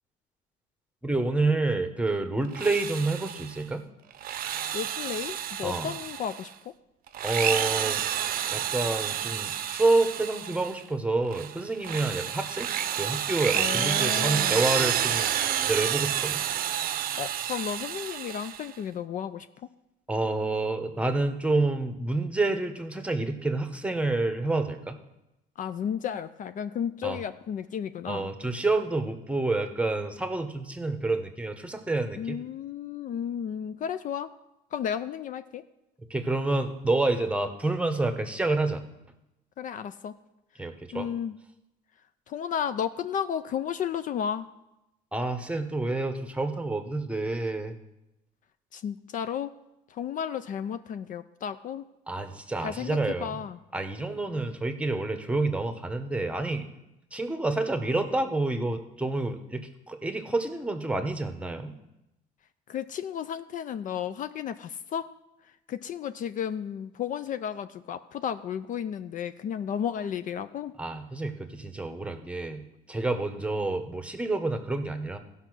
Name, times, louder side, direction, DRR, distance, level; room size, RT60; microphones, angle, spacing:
voice 1, 1.0-3.8 5.6-5.9 7.2-8.0 8.5-12.7 13.0-15.3 15.6-16.4 20.1-25.0 27.0-27.2 28.1-32.4 36.1-38.8 40.6-41.1 45.1-47.7 52.1-53.4 53.7-56.6 57.1-61.7 70.8-75.2, right 2 dB, 5° right, 8 dB, 1.0 m, -28 dB
Drill, 2.4-3.6 4.1-6.5 7.1-10.8 11.3-18.7, right 10 dB, 60° right, 0.6 m, -30 dB
voice 2, 4.7-6.5 13.5-14.6 17.2-19.5 25.6-28.3 32.2-34.3 34.7-35.6 39.6-40.2 40.9-41.4 42.3-44.5 48.7-49.5 49.9-51.9 52.6-53.6 62.7-65.1 65.7-70.7, left 8 dB, 50° left, 12 dB, 0.4 m, -33 dB
15.0 x 5.6 x 6.1 m, 0.92 s
cardioid pair, 110°, 17 cm